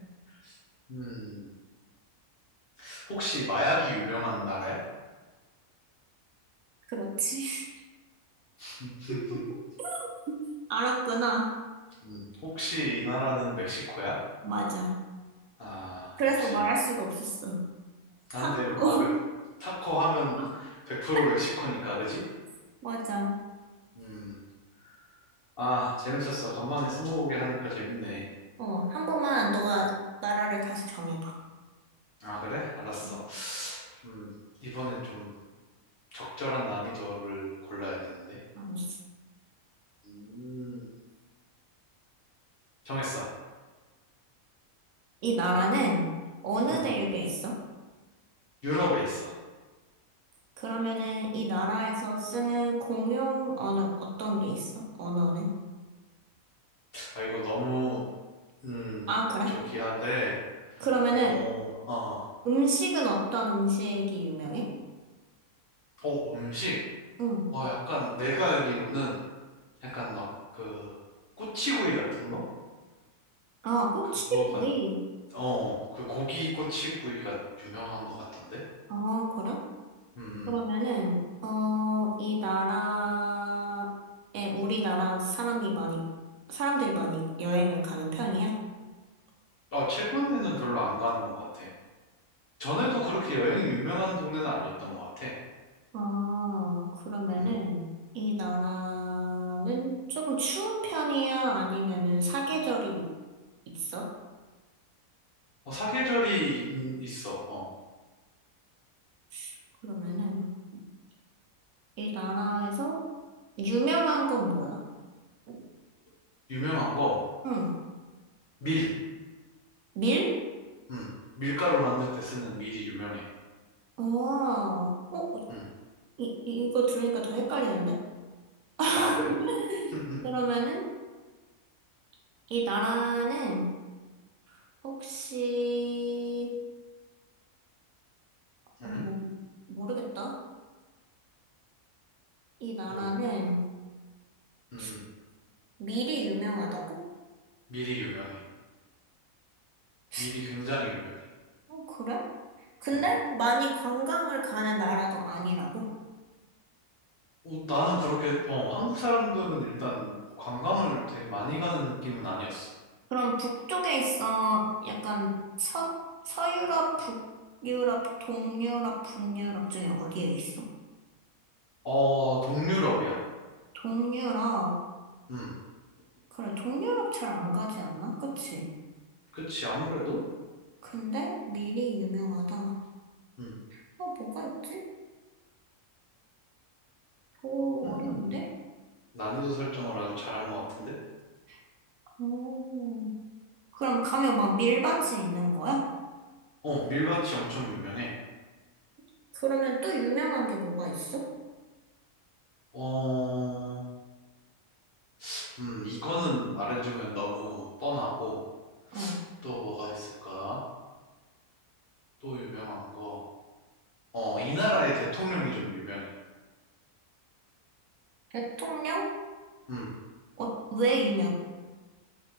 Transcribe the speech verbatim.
음, 혹시 마약이 유명한 나라야? 그렇지. 알았구나. 음, 혹시 이 나라는 멕시코야? 맞아. 아, 그래서 말할 역시. 수가 없었어. 아, 근데 뭐, 멕- 타코. 타코 하면 백 퍼센트 멕시코니까, 그지? 맞아. 음, 아, 재밌었어. 간만에 스무고개 하니까 재밌네. 어, 한 번만 너가 나라를 다시 정해봐. 아, 그래? 알았어. 음, 이번엔 좀 적절한 난이도를 골라야겠는데. 알았어. 음, 정했어. 이 나라는 어느 음, 대륙에 있어? 유럽에 있어. 그러면은 이 나라에서 쓰는 공용 언어 어떤 게 있어? 언어는? 아, 이거 너무, 음, 아, 그래? 저기 한데, 그러면은 어, 어, 음식은 어떤 음식이 유명해? 어, 음식. 응. 어, 약간 내가 알기로는 약간 막 그, 꼬치구이 같은 거? 아, 그거가, 꼬치구이. 어, 그 고기 꼬치구이가 유명한 것 같던데? 아, 그래? 음, 음. 그러면은, 어, 이 나라에 우리나라 사람이 많이, 사람들이 많이 여행을 가는 편이야? 어, 최근에는 별로 안 가는 것 같아. 전에도 그렇게 여행이 유명한 동네는 아니었던 것 같아. 아, 음. 그러면은, 이 나라는 조금 추운 편이야? 아니면은 사계절이 있어? 어, 사계절이 인- 있어. 어. 그러면은, 이 나라에서 유명한 건 뭐야? 유명한 거, 응, 밀. 밀? 음. 밀가루 만들 때 쓰는 밀이 유명해. 어, 어, 음. 이, 이거 들으니까 더 헷갈리는데? 아, 그래? 그러면은, 이 나라는 혹시, 어, 음? 뭐, 모르겠다. 이 뭐, 나라는 음, 밀이 유명하다고? 밀이 유명해. 밀이 굉장히 유명해. 어, 그래? 근데 음. 많이 관광을 가는 나라도 아니라고? 어, 나는 그렇게, 어, 한국 사람들은 일단 관광을 되게 많이 가는 느낌은 아니었어. 그럼 북쪽에 있어 약간 서, 서유럽, 북유럽, 동유럽, 북유럽 중에 어디에 있어? 어, 동유럽이야. 동유럽. 음, 그래, 동유럽 잘 안 가지 않나? 그치? 그치, 아무래도. 근데 밀이 유명하다. 음, 어, 뭐가 있지? 더 음, 어려운데? 난이도 설정을 아주 잘한 것 같은데? 오. 그럼 가면 막 밀밭이 있는 거야? 어, 밀밭이 엄청 유명해. 그러면 또 유명한 게 뭐가 있어? 어, 음, 이거는 말해주면 너무 뻔하고, 어. 또 뭐가 있을까? 또 유명한 거. 어, 이 나라의 대통령이 좀 유명해. 대통령? 음, 어, 왜 유명?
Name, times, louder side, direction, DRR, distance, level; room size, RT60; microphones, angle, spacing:
voice 1, 0.9-1.5 2.8-4.8 8.6-9.4 12.0-14.2 15.6-16.6 18.3-19.1 19.6-22.2 23.9-24.4 24.8-25.0 25.6-28.3 32.2-34.3 34.6-35.3 36.1-38.4 40.0-40.9 42.8-43.3 46.7-46.9 48.6-49.3 56.9-58.1 58.6-59.1 59.5-60.4 60.7-60.9 61.1-62.3 66.0-66.8 67.5-69.2 69.8-70.2 70.5-70.9 71.4-72.4 74.3-74.4 75.3-78.6 80.2-80.5 89.7-91.7 92.6-95.3 97.4-97.5 105.7-107.7 116.5-117.2 118.6-118.9 120.9-121.1 121.4-123.2 125.5-125.6 129.0-129.1 129.9-130.2 138.8-139.0 142.9-143.1 144.7-145.0 147.7-148.4 150.2-151.1 152.9-153.0 157.4-162.7 171.8-173.2 175.3-175.5 179.3-180.2 183.4-183.6 187.8-188.4 189.1-190.9 196.6-198.1 202.7-203.8 205.2-208.4 208.9-209.2 209.4-210.6 212.2-213.2 214.1-216.1 219.7-219.9, left 1 dB, 55° left, -6 dB, 0.7 m, -31 dB
voice 2, 6.9-7.7 9.1-9.6 9.8-10.4 10.7-11.5 14.4-15.0 16.2-17.7 18.4-18.5 18.8-19.1 22.8-23.4 28.6-29.9 30.2-31.3 38.5-38.9 45.2-46.1 46.4-47.6 50.6-55.5 59.1-59.5 60.8-61.4 62.4-64.7 67.2-67.5 73.6-74.9 78.9-79.6 80.5-83.9 84.3-86.0 86.5-88.6 93.5-93.7 95.9-97.8 98.1-103.0 103.7-104.1 109.3-109.5 109.8-110.8 112.0-113.0 113.6-114.8 115.5-115.6 117.4-117.8 120.0-120.4 124.0-125.4 126.2-128.0 128.8-130.0 130.2-130.9 132.5-133.7 134.8-136.5 138.8-139.3 139.7-140.4 142.6-143.7 144.8-144.9 145.8-147.0 150.1-150.3 151.7-152.2 152.8-155.9 163.1-165.9 166.2-167.2 167.6-170.7 173.7-174.8 176.3-178.7 180.8-182.8 183.7-184.8 187.4-188.5 191.5-191.6 192.2-193.2 193.7-195.8 199.4-201.2 208.9-209.2 218.3-219.1 220.4-221.3, right 2 dB, 80° right, 0 dB, 1.0 m, -29 dB
3.5 x 2.5 x 2.7 m, 1.3 s
omnidirectional pair, 1.5 m